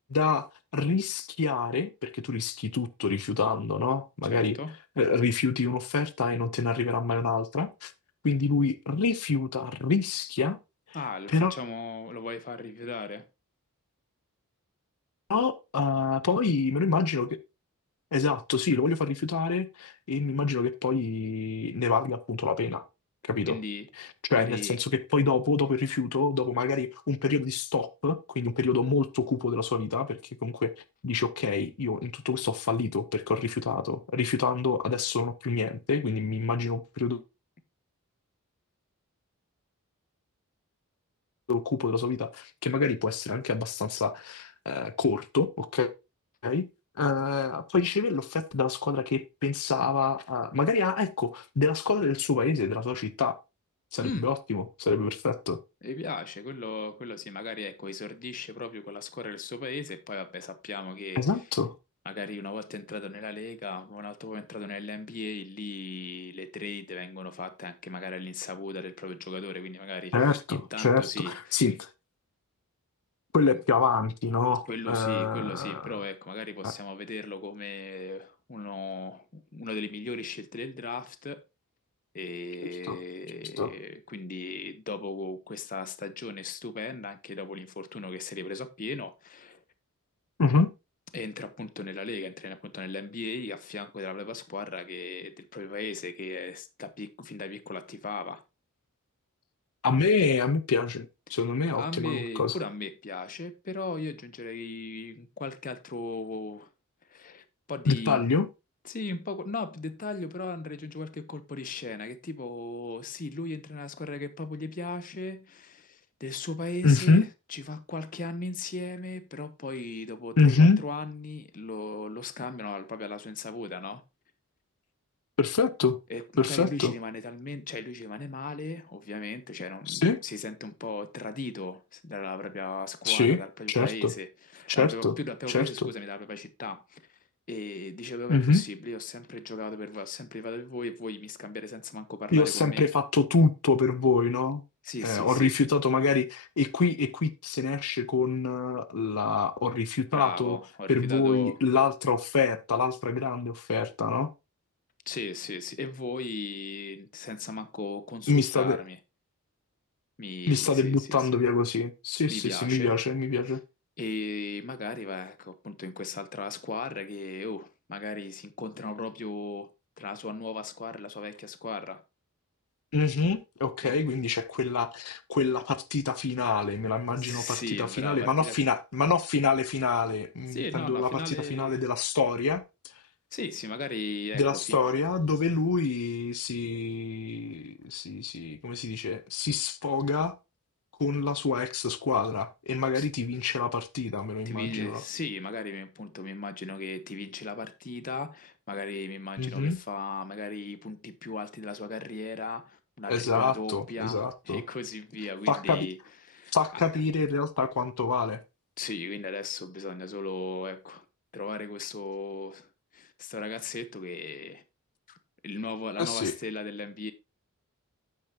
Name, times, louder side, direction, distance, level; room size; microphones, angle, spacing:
voice 1, 0.1-0.5 0.7-4.6 5.0-7.9 8.2-10.6 11.3-11.5 15.3-17.3 18.1-22.8 23.3-23.6 24.0-30.7 31.0-37.2 41.5-45.9 46.4-46.7 47.0-53.4 53.9-55.6 61.2-61.7 70.1-71.9 73.3-75.9 82.9-83.0 83.6-83.7 90.4-90.7 99.8-102.6 107.9-108.5 116.8-117.2 120.4-120.8 125.4-126.0 126.4-126.9 129.9-130.2 133.0-133.4 133.7-134.1 134.8-135.1 135.5-135.7 138.3-138.6 142.3-144.6 145.0-150.6 150.9-154.3 158.3-158.8 160.5-163.6 172.9-182.6 184.3-190.3 191.0-195.0 199.4-199.8 203.1-204.6 205.5-205.9 206.5-208.4 216.0-216.3, left 5 dB, 85° left, 0.7 m, -26 dB
voice 2, 4.2-4.7 10.9-13.2 23.4-23.9 24.3-24.8 54.0-54.3 55.8-61.2 62.1-71.6 73.5-73.6 74.7-81.4 82.1-89.6 91.1-98.4 101.7-106.7 107.1-108.5 108.8-124.0 126.1-134.3 134.5-137.0 137.5-142.9 144.8-145.5 150.1-151.6 155.1-159.0 160.2-161.3 162.3-163.0 163.5-163.6 164.0-169.7 170.0-172.0 173.8-173.9 177.2-178.6 180.5-181.8 183.3-184.8 192.9-193.1 194.5-206.0 206.2-206.8 208.8-211.0 211.3-212.7 212.9-214.6 215.1-215.2 215.4-217.1, left 3 dB, 35° left, 0.7 m, -37 dB
8.9 x 8.4 x 2.7 m
head